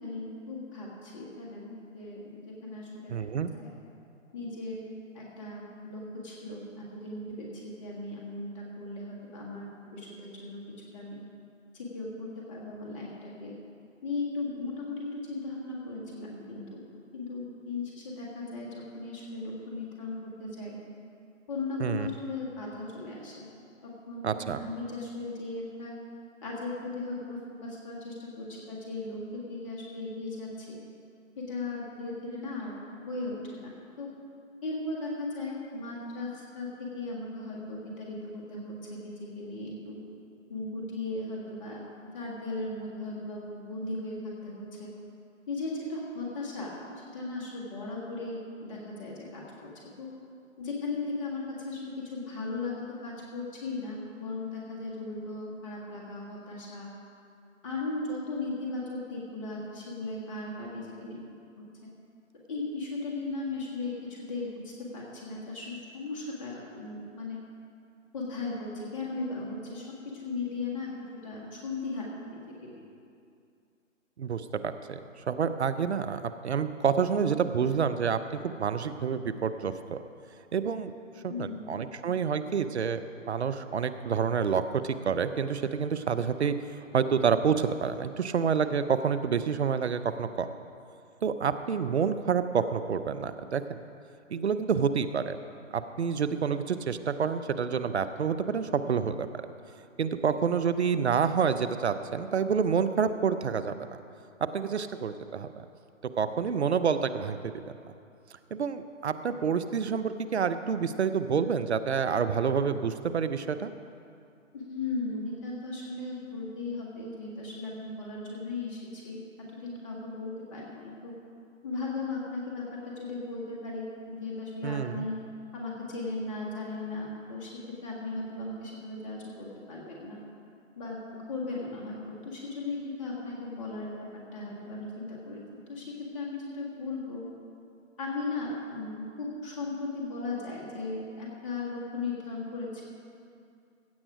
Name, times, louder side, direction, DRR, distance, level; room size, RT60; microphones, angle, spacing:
voice 1, 0.0-3.3 3.5-3.7 4.3-4.9 5.1-10.6 10.9-11.2 11.7-13.5 14.0-16.8 17.1-20.8 21.5-23.4 23.8-26.0 26.4-30.8 31.4-32.8 33.1-33.7 34.0-34.1 34.6-40.0 40.5-41.8 42.1-44.2 44.4-44.9 45.5-46.7 47.1-49.7 50.0-50.1 50.6-52.7 53.0-56.9 57.6-61.2 61.6-61.7 62.5-67.4 68.1-70.9 71.2-72.8 81.3-81.7 114.5-119.2 119.6-121.1 121.6-125.2 125.5-127.5 127.8-130.2 130.7-135.4 135.7-137.2 138.0-142.9, left 3 dB, 25° left, -4 dB, 1.7 m, -37 dB
voice 2, 3.1-3.5 21.8-22.1 24.2-24.6 74.2-75.0 75.3-80.0 80.5-80.9 81.2-83.0 83.3-86.6 86.9-90.5 91.2-93.6 94.3-95.4 95.7-99.3 100.0-103.9 104.5-105.6 106.2-107.5 108.5-113.7 124.6-125.1, right 6 dB, 55° right, 11 dB, 0.7 m, -28 dB
15.5 x 7.5 x 5.0 m, 2.5 s
figure-of-eight pair, 145°, 39 cm